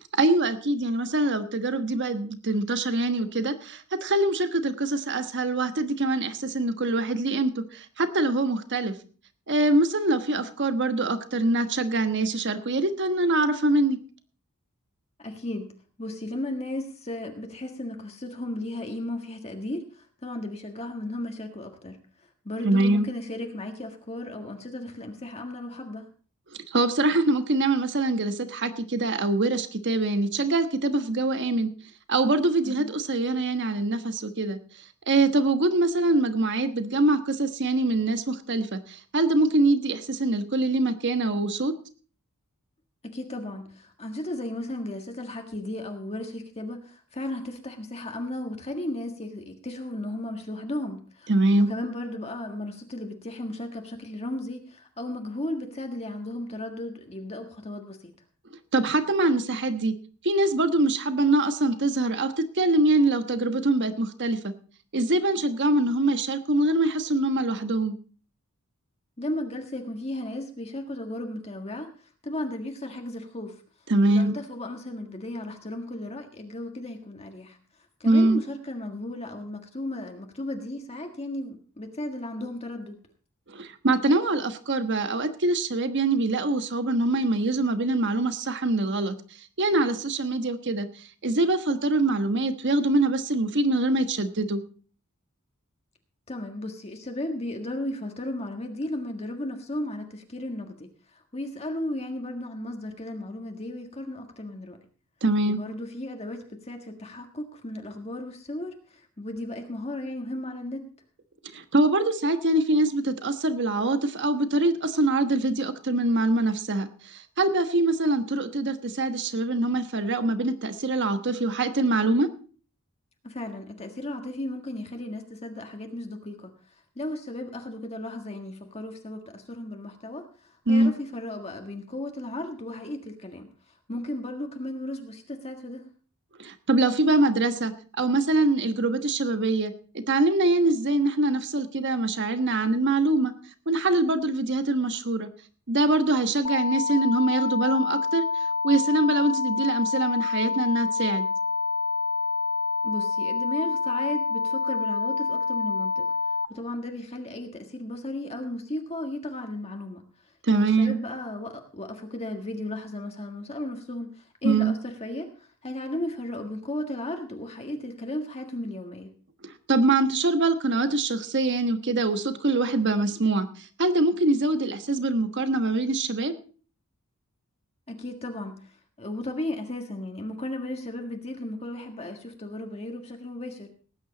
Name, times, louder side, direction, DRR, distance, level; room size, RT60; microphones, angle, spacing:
voice 1, 0.2-8.9 9.5-14.0 22.6-23.1 26.7-31.7 32.1-34.6 35.1-41.7 51.3-51.7 58.7-59.9 60.2-64.5 64.9-68.0 73.9-74.3 78.0-78.4 83.5-89.2 89.6-94.6 105.2-105.6 111.5-122.3 130.7-130.9 136.4-143.3 143.7-145.3 145.7-148.2 148.6-151.3 160.4-161.0 164.4-164.7 169.4-176.3, right 2 dB, 55° right, 9 dB, 1.3 m, -24 dB
voice 2, 15.2-15.7 16.0-26.1 32.6-32.9 43.0-58.1 69.2-73.6 74.0-77.6 78.0-83.0 96.3-104.8 105.5-110.8 123.2-126.5 126.9-135.9 152.8-156.1 156.5-160.0 160.5-169.1 177.9-178.7 179.0-183.7, left 1 dB, 30° left, 4 dB, 1.6 m, -35 dB
sound 1, 146.4-156.5, left 5 dB, 55° left, 0.5 m, -27 dB
18.5 x 9.5 x 4.0 m, 0.39 s
head